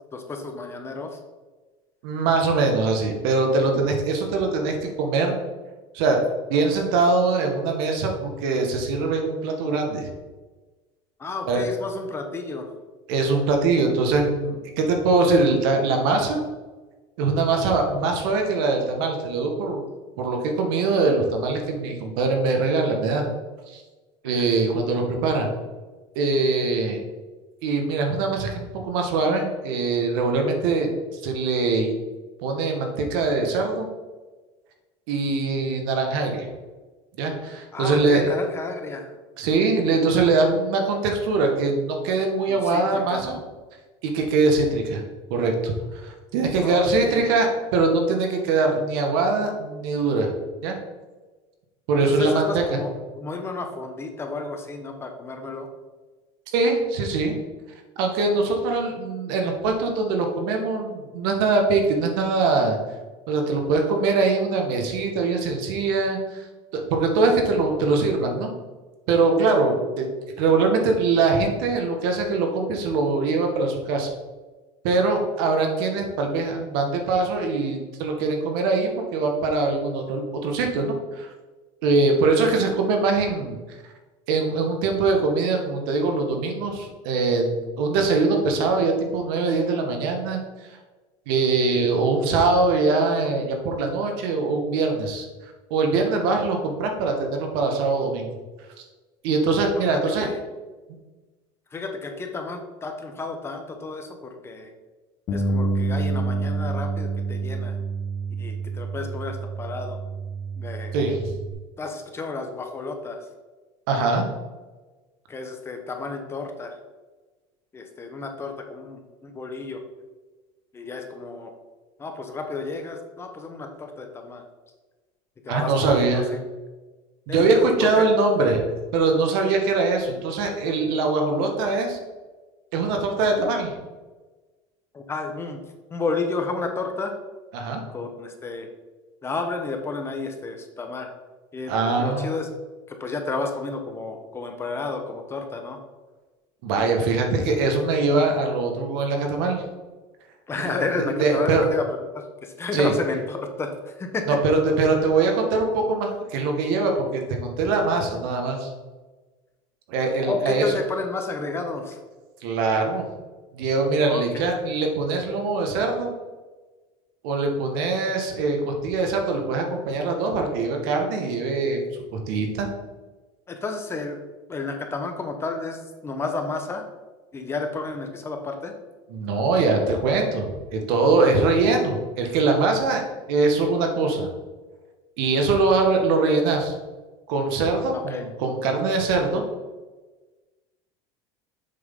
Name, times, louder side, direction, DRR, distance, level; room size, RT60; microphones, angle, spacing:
voice 1, 0.1-1.2 11.2-12.7 24.2-24.5 37.7-39.1 42.5-43.4 46.6-47.2 52.0-55.7 99.9-100.4 101.7-104.7 105.3-107.7 108.4-110.0 110.6-110.9 111.8-113.3 115.3-116.8 117.7-119.8 120.7-121.5 122.0-124.4 125.4-126.2 127.3-128.1 134.9-135.6 135.9-137.1 137.9-138.7 139.2-141.1 141.5-142.5 142.9-145.8 150.5-154.3 160.2-162.0 164.1-164.5 173.5-174.2 174.5-176.8 177.3-178.7 187.9-188.3, left 3 dB, 20° left, 5 dB, 1.0 m, -31 dB
voice 2, 2.0-5.4 5.9-6.2 6.5-10.1 11.5-11.6 13.1-16.4 17.2-19.8 20.2-23.2 23.7-23.8 24.2-25.5 26.2-27.0 27.6-31.9 32.4-33.9 35.1-36.5 37.2-38.3 39.4-43.4 44.0-45.0 45.3-50.3 50.6-50.8 51.9-52.6 56.5-57.4 58.0-62.8 63.3-66.5 66.7-68.5 69.1-70.1 70.4-74.1 74.8-81.3 81.8-83.6 84.3-90.4 91.3-95.3 95.7-98.3 99.2-100.3 110.9-111.3 113.9-114.3 125.5-126.3 127.3-128.6 128.9-132.0 132.7-133.7 137.5-137.8 141.7-142.3 146.6-149.6 151.2-151.6 152.7-152.9 154.3-158.7 159.9-160.7 162.4-163.0 163.5-166.1 167.2-171.8 172.1-172.7 179.1-183.0 183.3-184.3 185.2-186.7 187.3-189.4, right 3 dB, 75° right, 3 dB, 1.6 m, -22 dB
Bass guitar, 105.3-111.5, right 3 dB, 40° left, 1.1 m, -28 dB
7.4 x 6.0 x 3.7 m, 1.2 s
supercardioid pair, 130°, 12 cm